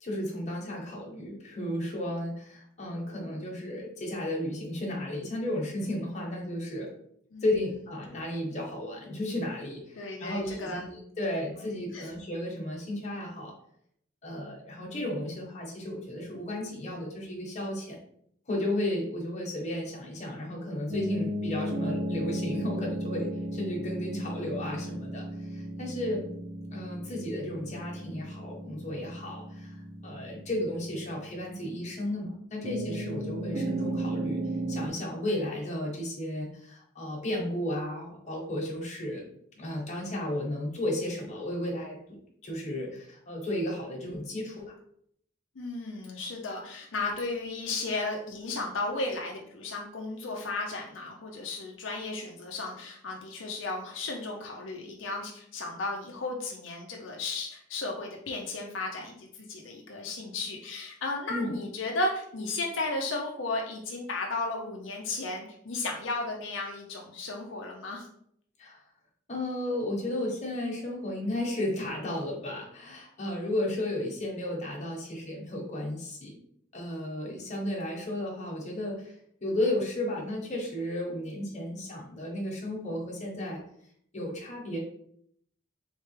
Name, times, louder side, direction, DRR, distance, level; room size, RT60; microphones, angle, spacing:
voice 1, 0.0-6.9 7.4-13.5 14.2-18.0 18.5-25.2 25.5-26.3 26.7-29.7 30.0-34.4 34.7-39.3 39.6-44.7 61.3-61.5 68.6-68.8 69.3-76.4 76.7-79.1 79.4-83.6 84.1-84.8, left 1 dB, 40° left, -2 dB, 1.3 m, -33 dB
voice 2, 10.0-10.9 11.6-12.1 45.6-68.1, left 2 dB, 80° left, 0 dB, 0.6 m, -34 dB
sound 1, 20.9-31.6 32.6-34.9, right 1 dB, 35° right, 0.5 m, -35 dB
3.9 x 3.3 x 3.2 m, 0.67 s
head